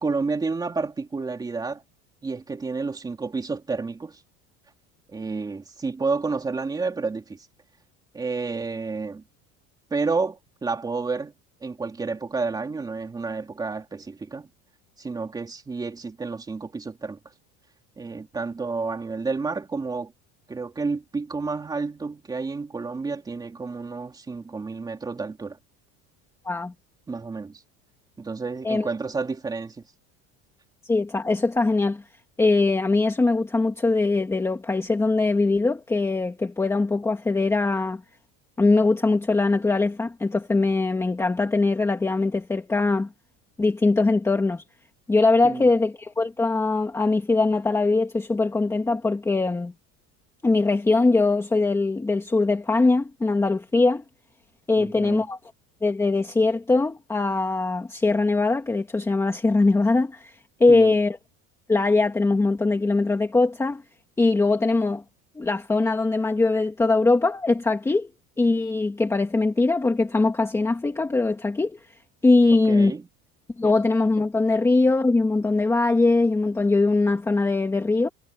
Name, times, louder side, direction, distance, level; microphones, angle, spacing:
voice 1, 0.0-1.8 2.2-4.2 5.1-7.4 8.1-9.2 9.9-11.3 11.6-14.5 15.0-17.2 18.0-20.1 20.5-25.6 27.1-27.6 28.2-29.7 45.4-45.7 54.8-55.3 60.7-61.0 72.7-73.1 73.6-73.7, right 4 dB, 10° right, 3.2 m, -30 dB
voice 2, 30.8-32.0 32.4-38.0 38.6-43.1 43.6-44.6 45.1-49.7 50.4-54.0 54.7-55.4 55.8-61.2 61.7-63.8 64.2-65.0 65.4-68.1 68.4-71.8 72.2-72.9 73.6-78.1, left 3 dB, 10° left, 1.8 m, -21 dB
cardioid pair, 175°, 32 cm